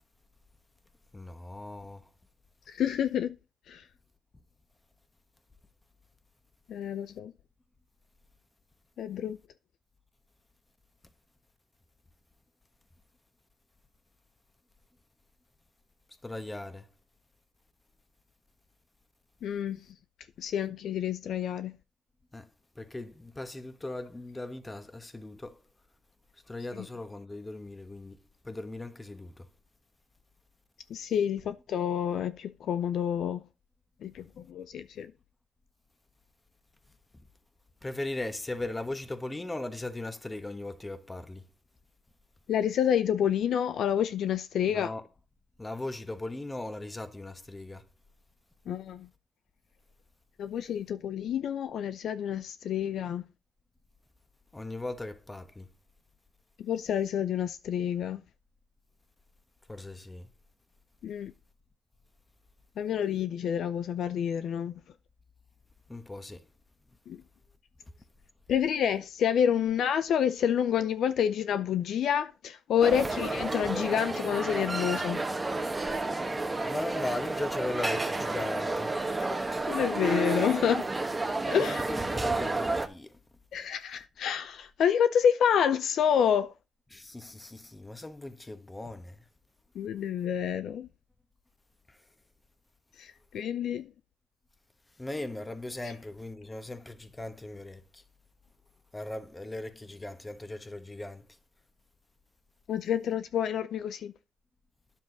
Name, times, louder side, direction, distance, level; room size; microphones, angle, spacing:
voice 1, 1.1-2.1 16.2-16.9 22.3-25.6 26.5-29.5 37.8-41.4 44.7-45.1 45.6-47.9 54.5-55.7 59.7-60.3 65.9-66.5 76.6-79.0 81.9-83.2 86.9-89.2 91.9-92.0 95.0-98.0 98.9-101.3, left 2 dB, 15° left, 1.2 m, -38 dB
voice 2, 2.7-3.4 3.7-3.8 6.7-7.3 9.0-9.4 19.4-19.8 20.4-21.7 26.8-26.9 30.9-33.4 34.0-35.1 42.5-44.9 48.7-49.1 50.4-53.2 56.6-58.2 61.0-61.3 62.8-64.8 67.1-67.2 68.5-75.2 79.7-80.9 81.5-81.9 83.5-86.5 89.8-90.9 93.0-93.9 102.7-104.1, left 8 dB, 70° left, 0.5 m, -28 dB
sound 1, 72.8-82.9, right 2 dB, 20° right, 1.2 m, -31 dB
9.5 x 7.3 x 4.0 m
cardioid pair, 90°, 0 cm